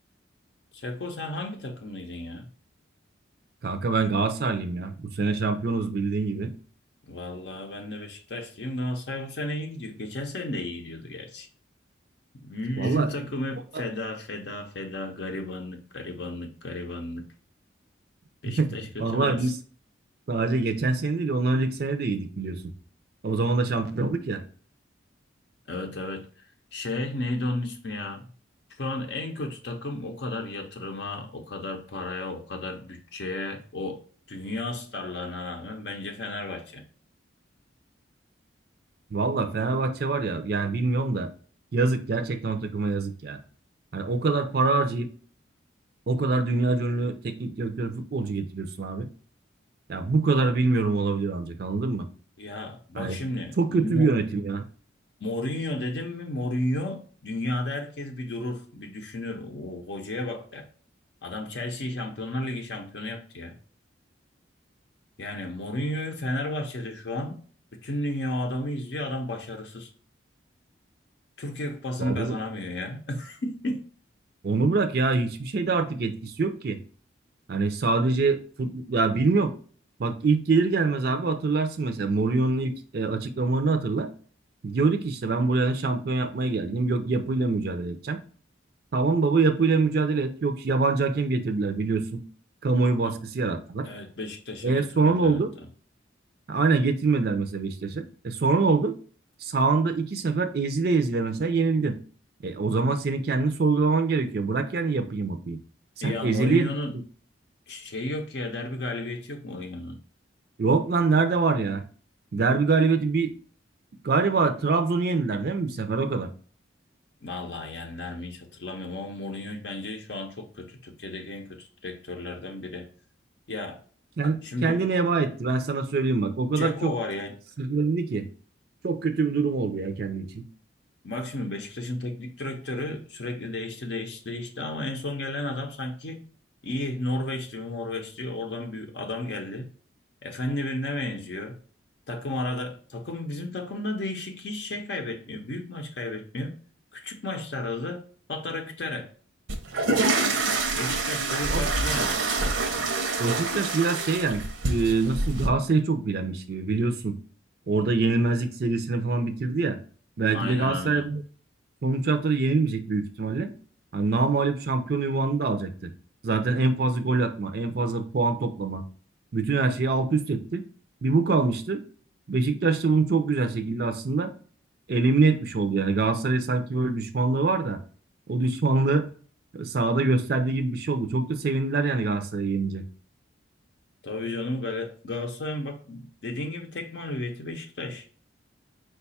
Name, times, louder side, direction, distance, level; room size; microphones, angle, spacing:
voice 1, 0.7-2.5 7.1-11.5 12.4-17.3 18.4-19.5 25.7-28.3 28.7-34.0 34.3-36.8 52.4-54.1 55.2-60.7 61.2-63.6 65.2-67.4 67.8-69.9 71.4-73.8 93.0-93.1 93.8-95.4 106.0-106.9 107.7-110.0 117.2-122.9 123.5-123.8 124.4-124.8 126.5-127.4 131.0-136.2 136.6-139.7 140.2-141.6 142.1-146.6 146.9-148.0 148.3-149.1 150.7-152.2 160.3-161.1 184.0-188.0, left 1 dB, 60° left, 0.6 m, -33 dB
voice 2, 3.6-6.5 12.8-13.1 13.7-13.8 18.4-19.6 20.3-22.6 23.2-24.4 39.1-41.3 41.7-43.4 43.9-45.1 46.1-49.1 49.9-52.1 52.9-53.2 53.6-54.6 72.0-72.3 74.4-76.8 77.5-79.5 80.0-84.1 84.6-88.2 88.9-92.2 92.6-93.9 94.6-95.5 96.5-98.9 99.4-102.0 102.4-105.6 106.0-106.7 110.6-111.8 112.3-113.3 114.0-116.3 124.2-126.9 127.6-128.3 128.8-130.4 151.5-151.7 153.2-157.2 157.7-159.8 160.2-161.2 161.8-163.5 163.9-165.9 166.2-168.8 169.3-170.6 171.0-171.8 172.3-174.3 174.9-177.8 178.3-179.1 179.5-182.8, right 3 dB, 50° right, 0.4 m, -25 dB
sound 1, 149.5-155.5, right 3 dB, 80° right, 0.7 m, -26 dB
4.7 x 2.3 x 4.0 m
head